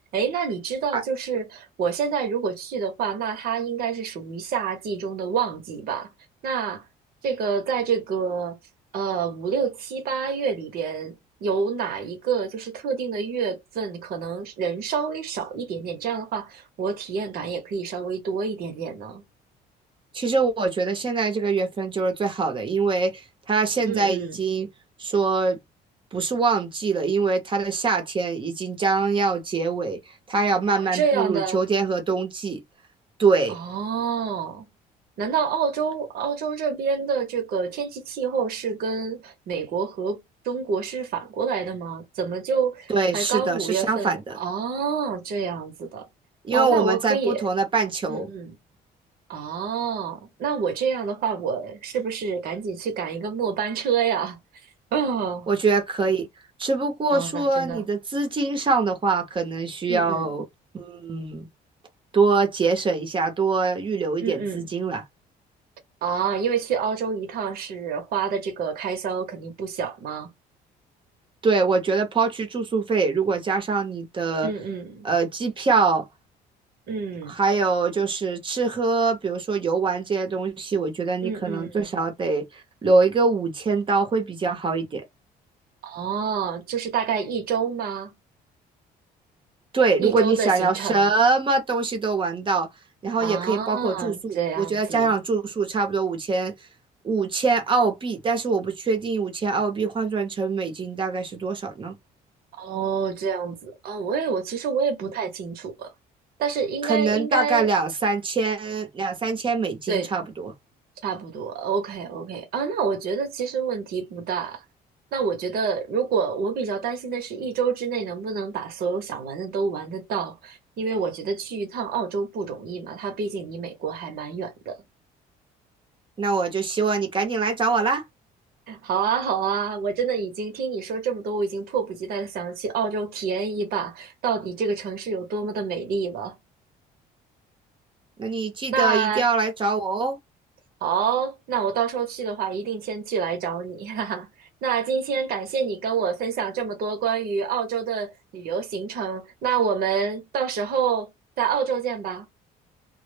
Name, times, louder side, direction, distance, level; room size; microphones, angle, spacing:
voice 1, 0.1-6.1 6.4-6.8 7.2-8.5 8.9-11.1 11.4-19.2 23.9-24.4 30.8-31.6 33.5-34.7 35.2-46.0 46.5-47.4 48.1-48.5 49.3-54.4 54.9-55.5 57.1-57.9 59.9-60.3 64.2-64.6 66.0-70.3 74.4-75.1 76.9-77.4 81.2-81.9 85.8-88.1 90.0-91.1 93.2-95.1 102.6-105.9 106.4-107.7 109.9-110.1 111.0-114.6 115.1-124.8 128.7-136.3 138.7-139.2 140.8-151.1 151.4-152.3, right 6 dB, 65° right, 0.7 m, -27 dB
voice 2, 20.1-24.7 25.0-25.6 26.1-32.6 33.2-33.5 42.9-44.4 46.4-48.3 55.5-56.3 56.6-60.4 60.7-61.5 62.1-65.0 71.4-74.5 75.0-76.0 77.3-85.0 89.7-92.7 93.0-96.5 97.0-101.9 106.8-110.5 126.2-128.0 138.2-140.2, right 4 dB, 30° right, 0.7 m, -24 dB
2.0 x 2.0 x 3.1 m
cardioid pair, 110°, 17 cm